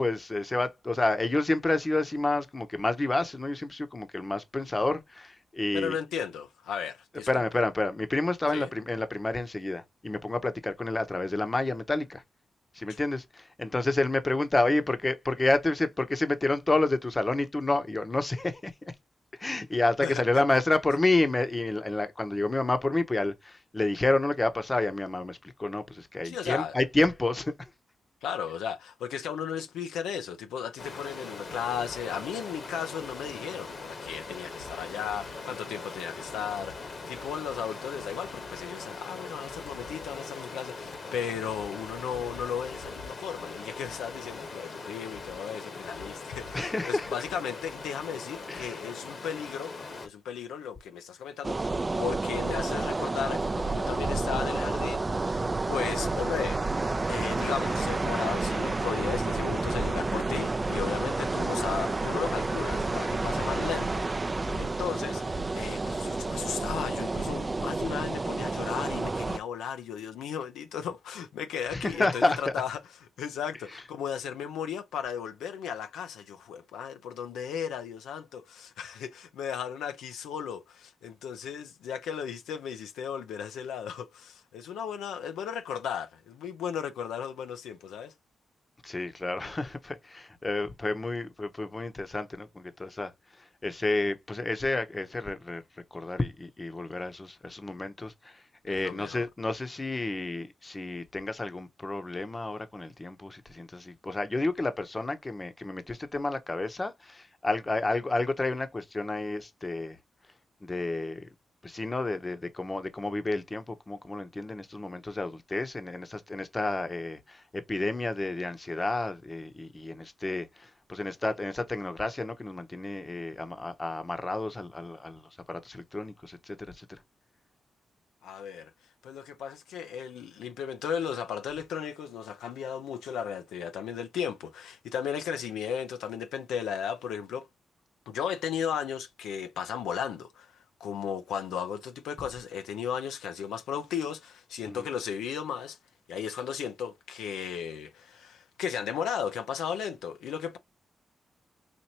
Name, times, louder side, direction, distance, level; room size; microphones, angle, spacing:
voice 1, 0.0-6.0 7.3-12.2 12.7-18.7 19.4-27.7 46.5-47.1 48.5-48.8 71.7-72.6 73.7-73.8 88.8-93.1 93.4-95.6 95.9-110.0 110.6-111.3 111.6-126.9 144.7-144.8, left 2 dB, 30° left, 0.8 m, -30 dB
voice 2, 5.7-7.3 8.5-8.7 20.0-20.4 26.2-26.7 28.2-49.7 50.0-56.6 57.1-64.0 64.5-72.8 73.2-88.1 98.7-99.2 128.2-128.7 129.0-137.5 138.1-140.5 140.8-145.8 146.1-150.6, left 8 dB, 90° left, 0.4 m, -35 dB
Stream, 30.8-50.1, left 4 dB, 65° left, 1.2 m, -41 dB
Ocean waves close up, 51.4-69.4, right 3 dB, 35° right, 0.4 m, -30 dB
4.3 x 2.6 x 2.8 m
supercardioid pair, 55°, 0 cm